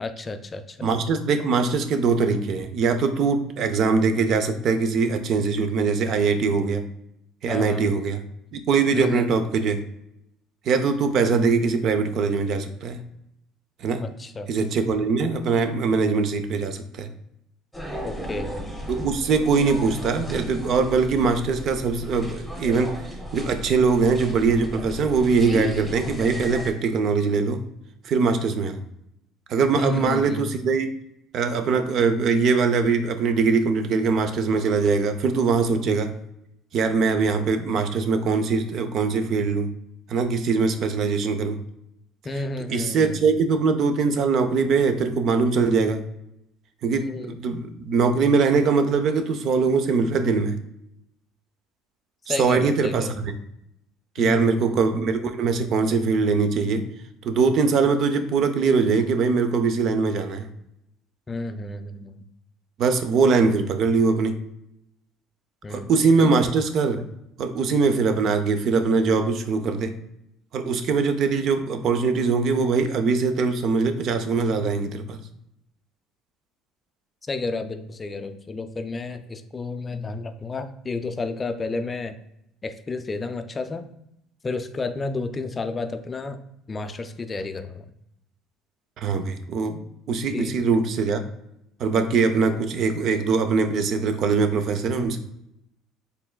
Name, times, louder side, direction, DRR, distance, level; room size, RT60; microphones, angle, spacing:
voice 1, 0.0-0.9 7.5-7.9 8.9-9.3 14.0-14.5 18.0-18.5 29.8-30.5 42.2-43.3 46.9-47.4 52.3-53.1 54.2-54.7 61.3-62.2 65.6-65.9 66.2-66.5 77.3-82.2 82.6-83.9 84.4-86.4 86.7-87.8 90.3-90.5, left 3 dB, 25° left, 8 dB, 0.4 m, -31 dB
voice 2, 0.8-6.8 7.4-8.2 8.5-9.8 10.7-13.0 13.8-14.0 14.5-17.1 18.9-22.9 23.3-27.6 28.0-28.8 29.5-30.9 31.3-36.1 36.7-39.7 40.1-41.6 42.7-46.0 46.8-50.6 52.3-53.3 54.2-56.9 57.2-60.5 62.8-64.4 65.7-67.0 67.4-69.9 70.5-75.2 89.0-89.8 90.1-91.2 91.8-95.2, right 4 dB, 55° right, 8 dB, 0.5 m, -22 dB
sound 1, 17.7-26.7, equal, 5° right, 1.2 m, -35 dB
4.5 x 3.3 x 2.2 m, 0.79 s
supercardioid pair, 95°, 0 cm